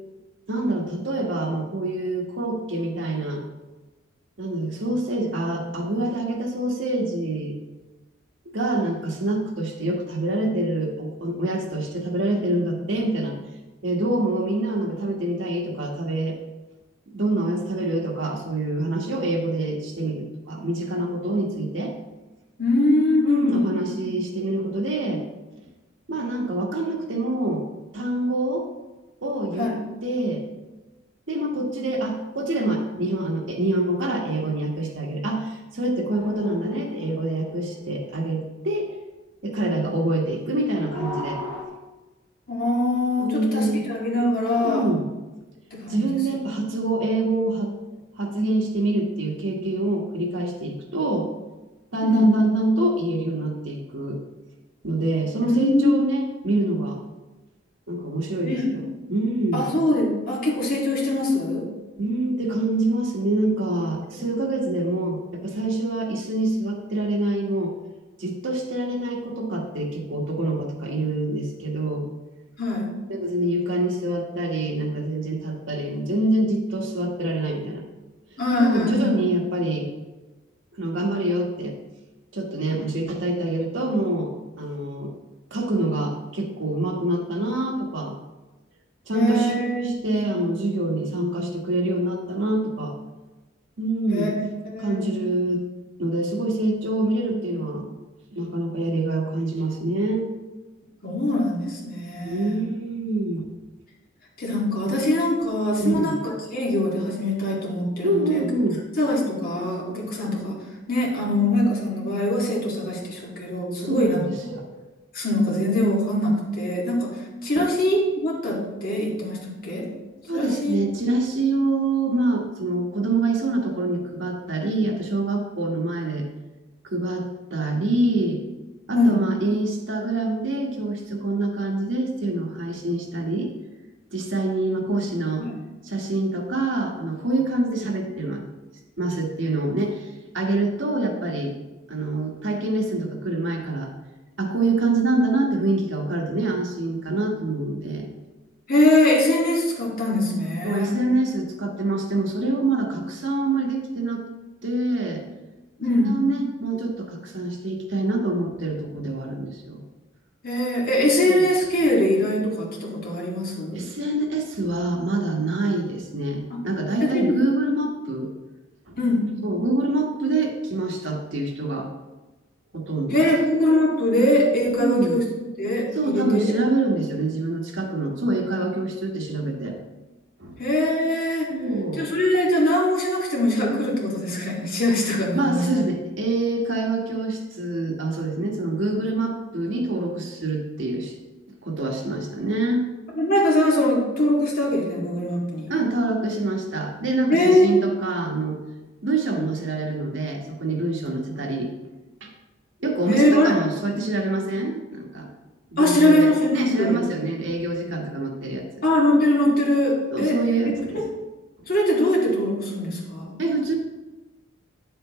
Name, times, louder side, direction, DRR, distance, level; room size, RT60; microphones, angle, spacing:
voice 1, 0.5-3.4 4.4-7.6 8.5-13.4 13.8-16.4 17.1-21.9 23.2-25.2 26.1-27.7 27.9-28.7 29.2-29.7 30.0-30.4 31.3-38.9 39.4-41.4 43.2-43.9 44.6-45.1 45.9-47.7 48.2-51.3 51.9-54.2 54.8-57.0 57.9-58.8 59.1-59.8 62.0-67.7 68.2-72.1 73.1-77.8 78.6-79.9 80.8-81.8 82.3-85.1 85.5-88.2 89.1-92.9 93.8-94.3 94.8-95.6 96.0-97.9 98.3-100.3 102.2-103.5 105.8-106.2 108.0-108.8 113.8-114.6 117.5-117.7 120.3-126.3 126.8-128.4 128.9-133.5 134.1-135.5 135.8-138.4 139.0-141.5 141.9-143.9 144.4-148.1 150.6-154.2 154.6-155.2 156.0-159.8 161.2-161.3 163.7-168.3 168.9-169.0 169.4-171.9 172.7-173.3 174.8-175.2 175.9-179.8 180.4-180.6 181.5-182.1 185.3-191.1 191.6-192.8 195.7-198.6 199.0-201.7 202.2-202.3 202.8-205.3 205.7-208.6 210.1-211.0 213.4-213.7, right 2 dB, 85° right, 1 dB, 1.4 m, -25 dB
voice 2, 22.6-24.1 29.6-29.7 42.5-44.9 45.7-46.0 52.0-52.3 55.4-56.0 58.4-58.6 59.5-61.6 72.6-72.9 78.4-79.1 89.1-89.9 94.1-94.3 94.7-95.1 101.0-102.7 104.4-108.4 109.0-110.6 110.9-114.2 115.1-117.1 117.4-119.9 120.3-120.8 128.9-129.2 135.4-135.5 148.7-150.9 155.8-156.2 160.4-163.8 166.5-166.6 167.0-167.4 169.0-169.3 173.1-175.2 175.6-176.5 180.6-181.5 182.0-185.8 193.2-195.7 197.3-197.7 203.1-203.5 205.8-207.0 208.8-210.4 210.7-211.0 211.7-213.4, left 1 dB, 50° left, -3 dB, 2.1 m, -22 dB
sound 1, 36.1-38.6 40.9-41.6, left 1 dB, 80° left, 1.4 m, -36 dB
9.5 x 7.7 x 3.1 m, 1.1 s
head